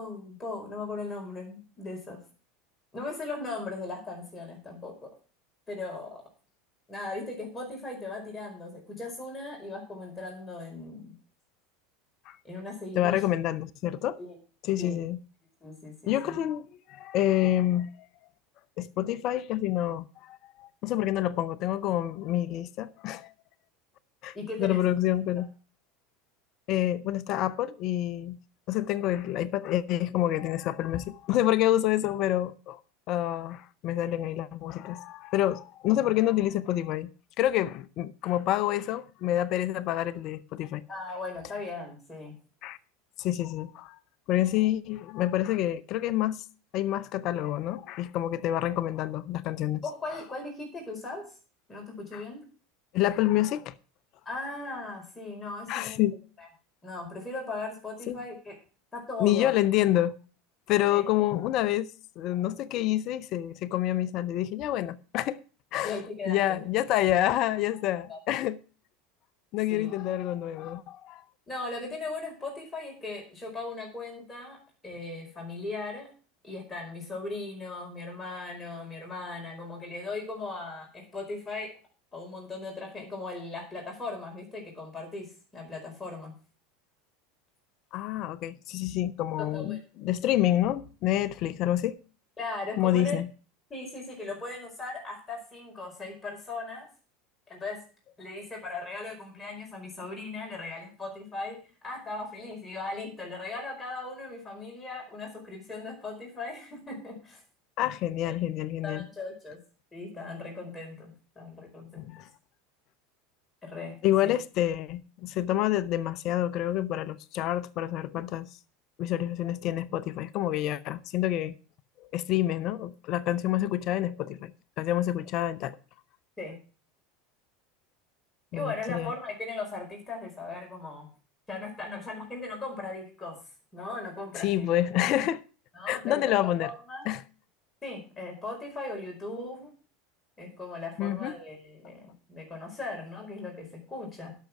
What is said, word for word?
Po, Po, no me acuerdo el nombre de esas. No me sé los nombres de las canciones tampoco. Pero nada, viste que Spotify te va tirando. O sea, escuchas una y vas como entrando en, en una Te va seguidilla. recomendando, ¿cierto? Sí, Sí, sí, sí, sí. sí, sí, sí, Yo casi, sí. eh, Spotify casi no, no sé por qué no lo pongo. Tengo como mi lista ¿Y qué de tenés en tu reproducción, pero, lista? eh, bueno, está Apple y, o sea, tengo el iPad y es como que tienes Apple Music. No sé por qué uso eso, pero ah, me salen ahí las músicas. Pero no sé por qué no utilizo Spotify. Creo que mm, como pago eso, me da pereza pagar el de Spotify. Ah, bueno, está bien, sí. Sí, sí, sí. Porque sí, me parece que creo que es más, hay más catálogo, ¿no? Y es como que te va recomendando las ¿Vos canciones. cuál, cuál dijiste que usás? ¿Que no te escuché bien? ¿El Apple Music? Ah, sí, no, ese no lo Sí, usé. No, prefiero pagar sí. Spotify, que está Ni todo yo lo ahí. entiendo. Pero Sí. como una vez, eh, no sé qué hice y se, se comió mi sal. Y dije, ya bueno, Y ahí te ya, quedaste. ya está, ya, ya está. No quiero Sí. intentar algo nuevo. No, lo que tiene bueno Spotify es que yo pago una cuenta eh, familiar y están mis sobrinos, mi hermano, mi hermana, como que le doy como a Spotify o un montón de otras, gen- como el- las plataformas, ¿viste? Que compartís la plataforma. Ah, ok. Sí, sí, sí, Eso está como bueno. de streaming, ¿no? Netflix, algo así. Claro, es Como como Disney. Net- sí, sí, sí, que lo pueden usar hasta cinco o seis personas. Entonces le hice para regalo de cumpleaños a mi sobrina, le regalé Spotify. Ah, estaba feliz. Y digo, ah, listo, le regalo a cada uno de mi familia una suscripción de Spotify. Ah, genial, genial, Estaban genial. chochos. Sí, estaban re contentos. Estaban re contentos. Re, Igual sí. este se toma de- demasiado, creo que para los charts, para saber cuántas visualizaciones tiene Spotify. Es como que ya siento que streames, ¿no? La canción más escuchada en Spotify, la canción más escuchada en tal. Sí. Y Mm, bueno, es la forma sí. que tienen los artistas de saber cómo. Ya no está, no, ya la gente no compra discos, ¿no? No compra Sí, C D, pues. ¿no? Entonces, ¿Dónde lo va a poner? plataformas. Sí, en Spotify o YouTube es como la forma Ujú. de, de conocer, ¿no? ¿Qué es lo que se escucha?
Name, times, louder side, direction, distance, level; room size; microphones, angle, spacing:
voice 1, 0.0-2.2 2.9-5.1 5.7-6.2 6.9-11.1 12.4-13.2 14.2-14.4 14.8-15.0 15.6-16.4 24.3-24.9 25.4-25.5 36.0-36.1 40.9-42.3 49.8-51.3 51.7-52.4 54.2-56.0 56.4-56.5 56.8-58.5 58.9-59.5 60.9-61.0 65.8-66.6 68.1-68.2 69.7-69.9 71.5-76.1 76.4-81.7 82.1-86.3 89.5-89.8 92.4-93.2 93.7-96.9 97.5-97.8 98.2-107.4 108.2-108.3 108.8-109.6 109.9-112.1 113.6-114.0 114.2-114.4 126.4-126.6 128.5-131.1 131.5-133.4 133.7-134.7 135.7-137.0 137.8-139.7 140.4-144.3, left 3 dB, 20° left, 4.7 m, -38 dB
voice 2, 12.9-14.2 14.6-15.2 16.1-16.6 16.9-17.9 18.8-23.3 24.2-25.5 26.7-28.4 28.7-32.8 33.1-37.1 37.4-40.8 42.6-42.8 43.2-44.0 44.3-46.4 46.7-49.8 52.1-52.2 52.9-53.7 55.7-56.1 58.1-58.2 59.2-60.2 60.7-61.9 62.2-65.4 65.7-66.0 66.3-68.6 69.5-71.2 87.9-92.0 92.8-93.3 107.8-109.1 112.0-112.3 114.0-118.5 119.0-121.5 122.0-125.8 128.5-129.1 134.3-135.4 135.9-136.7 137.1-137.2 141.0-141.3, left 13 dB, 50° left, 0.6 m, -28 dB
11.5 x 6.6 x 5.9 m
hypercardioid pair, 80°, 0 cm